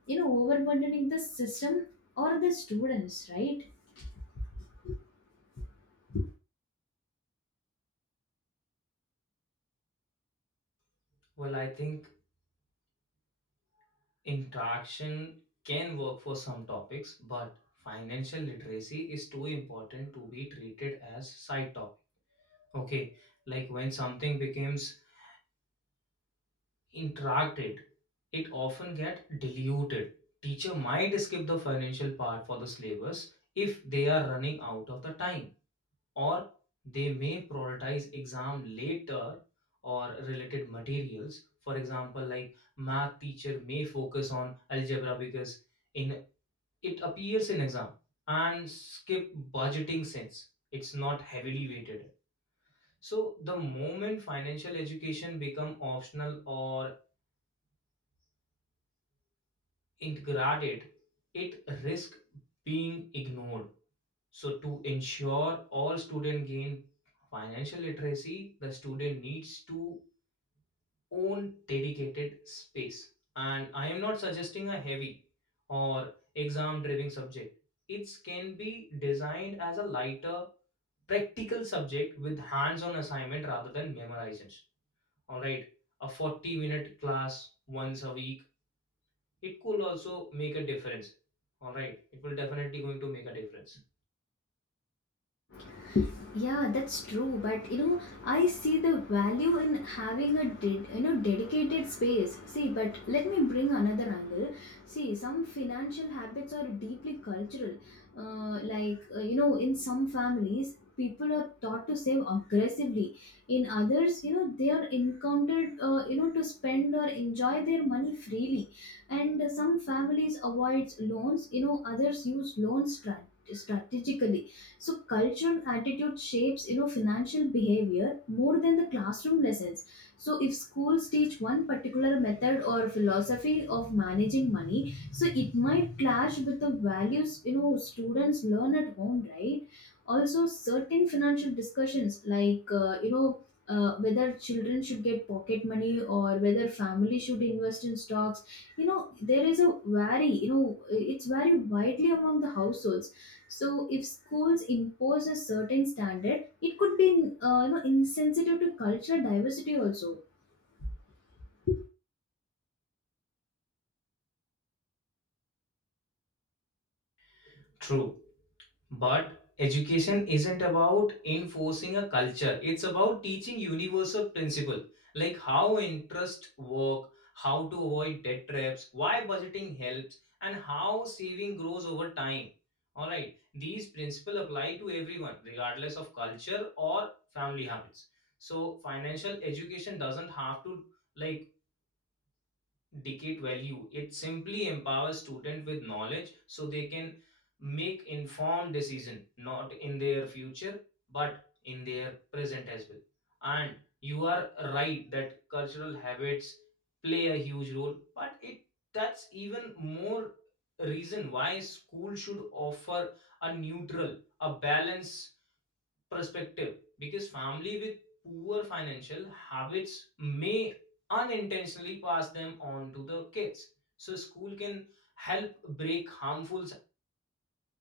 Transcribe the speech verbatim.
you know, overburdening the system or the students, right? Well, I think interaction can work for some topics, but financial literacy is too important to be treated as side topic. Okay, like when something becomes interacted, it often get diluted. Teacher might skip the financial part for the syllabus if they are running out of the time, or they may prioritize exam later or related materials. For example, like math teacher may focus on algebra because in it appears in exam, and skip budgeting since it's not heavily weighted. So the moment financial education become optional or integrated, it risk being ignored. So to ensure all student gain financial literacy, the student needs to own dedicated space. And I am not suggesting a heavy or exam driven subject. It can be designed as a lighter practical subject with hands on assignment rather than memorization. All right, a forty minute class once a week, it could also make a difference. All right, it will definitely going to make a difference. Yeah, that's true. But you know, I see the value in having a de- you know dedicated space. See, but let me bring another angle. See, some financial habits are deeply cultural. Uh, like uh, you know, in some families, people are taught to save aggressively. In others, you know, they are encountered uh, you know to spend or enjoy their money freely. And some families avoids loans. You know, others use loans strat- strategically. So cultural attitude shapes you know financial behavior more than the classroom lessons. So if schools teach one particular method or philosophy of managing money, so it might clash with the values you know students learn at home, right? Also certain financial discussions like uh, you know uh, whether children should get pocket money or whether family should invest in stocks, you know there is a vary you know it's very widely among the households. So if schools impose a certain standard, it could be uh, you know insensitive to cultural diversity also. True, but education isn't about enforcing a culture, it's about teaching universal principle, like how interest work, how to avoid debt traps, why budgeting helps, and how saving grows over time. All right, these principles apply to everyone regardless of culture or family habits. So financial education doesn't have to like dictate value, it simply empowers students with knowledge so they can make informed decision not in their future but in their present as well. And you are right that cultural habits play a huge role, but it that's even more reason why school should offer a neutral, a balanced perspective, because family with poor financial habits may unintentionally pass them on to the kids. So school can help break harmful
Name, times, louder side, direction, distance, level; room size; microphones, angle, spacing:
voice 1, 0.1-1.8 2.2-3.5 4.0-4.1 4.8-5.0 6.1-6.3 95.5-143.4 143.7-160.2 161.7-161.8, left 2 dB, 60° left, 0.5 m, -29 dB
voice 2, 11.4-12.0 14.2-15.3 15.6-17.5 17.8-21.9 22.7-25.4 26.9-27.8 28.3-30.1 30.4-33.2 33.5-35.5 36.2-36.5 36.8-39.4 39.8-41.4 41.7-42.5 42.8-45.5 45.9-46.2 46.8-47.9 48.3-50.4 50.7-52.1 53.0-56.9 60.0-60.9 61.3-62.1 62.7-63.7 64.3-66.8 67.3-70.0 71.1-73.0 73.3-75.2 75.7-77.5 77.9-80.5 81.1-84.6 85.3-85.6 86.0-88.4 89.4-91.1 91.6-93.8 167.4-168.3 168.9-180.1 180.4-182.5 182.9-188.0 188.4-190.8 191.2-191.4 192.9-197.2 197.6-200.8 201.1-201.4 201.6-203.0 203.4-206.6 207.0-208.6 208.9-210.3 210.8-213.1 213.4-215.3 216.1-220.8 221.1-223.6 224.0-224.8 225.2-226.7, left 1 dB, 80° left, 1.5 m, -34 dB
2.5 x 2.3 x 2.6 m
head